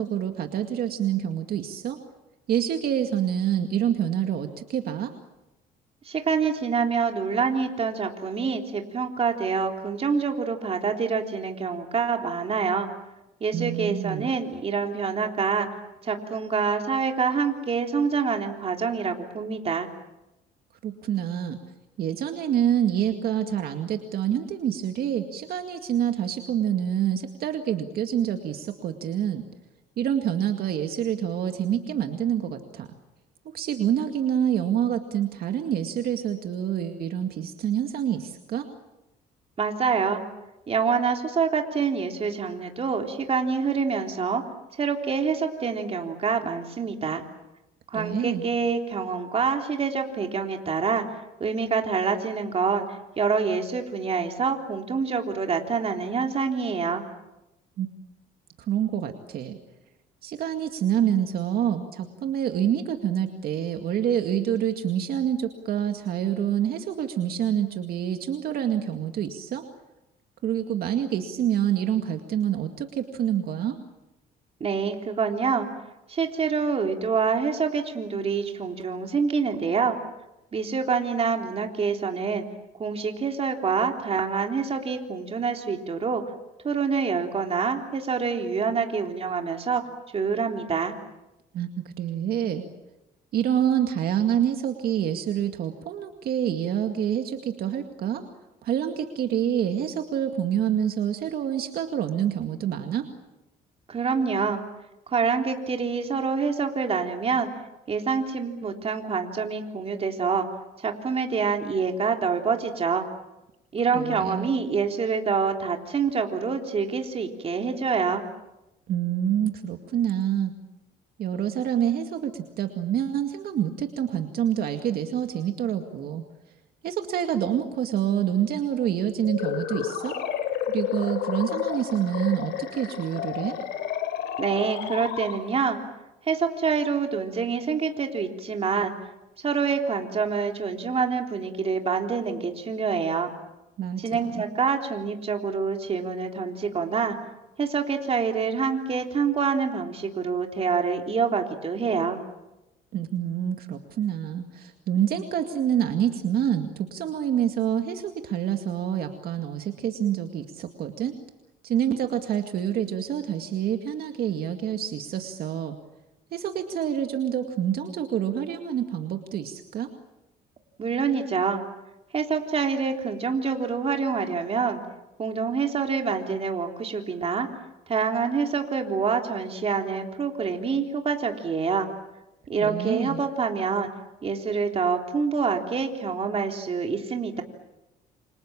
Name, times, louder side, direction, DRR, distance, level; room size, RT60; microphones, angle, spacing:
voice 1, 0.0-2.0 2.5-5.1 13.5-14.3 20.8-21.6 22.0-29.4 30.0-32.9 33.5-38.7 47.9-48.5 57.8-57.9 58.6-59.6 60.2-69.6 70.4-73.8 91.5-92.6 93.3-98.2 98.6-103.1 113.9-114.5 118.9-120.5 121.2-126.2 126.8-130.2 130.7-133.6 143.8-144.4 152.9-161.2 161.6-165.8 166.3-169.9 182.6-183.2, right 10 dB, 65° right, 5 dB, 2.2 m, -27 dB
voice 2, 6.1-12.9 13.4-15.7 16.0-19.9 39.6-40.2 40.7-44.4 44.8-47.2 47.9-51.0 51.4-57.0 74.6-75.7 76.1-80.0 80.5-82.4 82.8-86.2 86.6-89.8 90.1-91.0 103.9-104.6 105.1-107.5 107.9-110.5 110.8-113.1 113.7-118.3 134.4-135.8 136.3-138.9 139.4-143.3 144.0-147.2 147.6-152.2 170.8-171.6 172.1-174.8 175.2-177.5 177.9-181.9 182.5-183.9 184.2-187.4, right 5 dB, 35° right, 3 dB, 3.6 m, -26 dB
sound 1, 129.2-135.7, left 9 dB, 75° left, 3.9 m, -31 dB
28.5 x 26.5 x 7.4 m, 0.95 s
cardioid pair, 110°, 17 cm